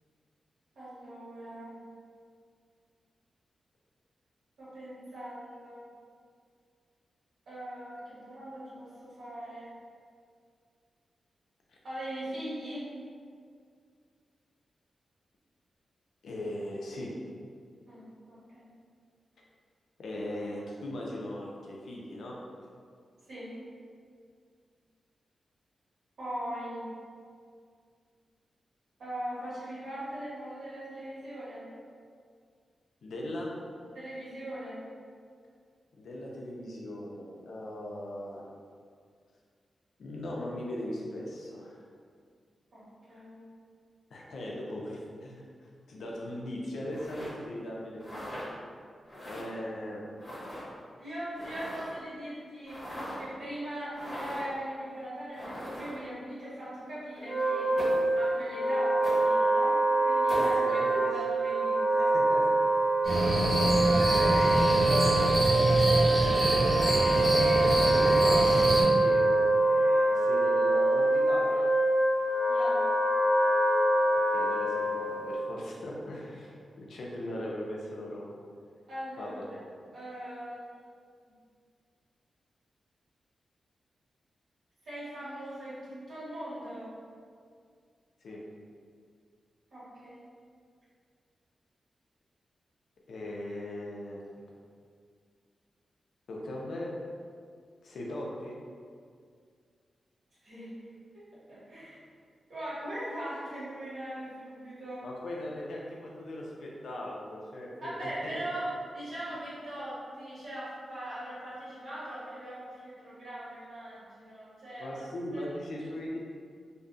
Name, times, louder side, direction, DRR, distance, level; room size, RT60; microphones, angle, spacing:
voice 1, 0.7-1.8 4.6-5.8 7.5-9.7 11.8-12.9 17.9-18.7 23.3-23.5 26.2-26.9 29.0-31.7 33.9-34.8 42.7-43.5 51.0-57.7 58.1-59.8 60.0-62.1 72.5-72.9 78.9-79.4 79.9-80.9 84.8-86.9 89.7-90.3 100.4-100.7 101.5-102.0 102.5-105.1 107.8-108.7 108.9-115.0 115.3-115.4 115.8-115.9, right 1 dB, 70° right, -11 dB, 1.3 m, -40 dB
voice 2, 16.2-17.1 20.0-22.4 33.0-33.5 36.0-38.4 40.0-41.8 44.1-48.3 49.2-50.1 60.3-61.1 61.9-62.7 63.0-65.3 66.2-68.6 69.0-71.7 74.3-78.3 79.2-79.5 88.2-88.4 93.1-94.2 96.3-96.9 97.8-98.6 105.0-108.5 114.8-116.2, left 1 dB, 80° left, -3 dB, 0.4 m, -39 dB
sound 1, 46.9-47.3 48.0-48.5 49.1-49.4 50.2-50.6 51.3-52.0 52.7-53.2 53.9-54.5 55.3-56.1 57.8-58.1 59.0-59.2 60.3-60.5, equal, 30° left, 0.9 m, -40 dB
Wind instrument woodwind instrument, 57.2-75.3, right 2 dB, 5° left, 0.5 m, -25 dB
sound 2, 63.0-68.8, right 1 dB, 45° right, 1.4 m, -26 dB
2.6 x 2.2 x 2.5 m, 2.1 s
wide cardioid pair, 105°, 0 cm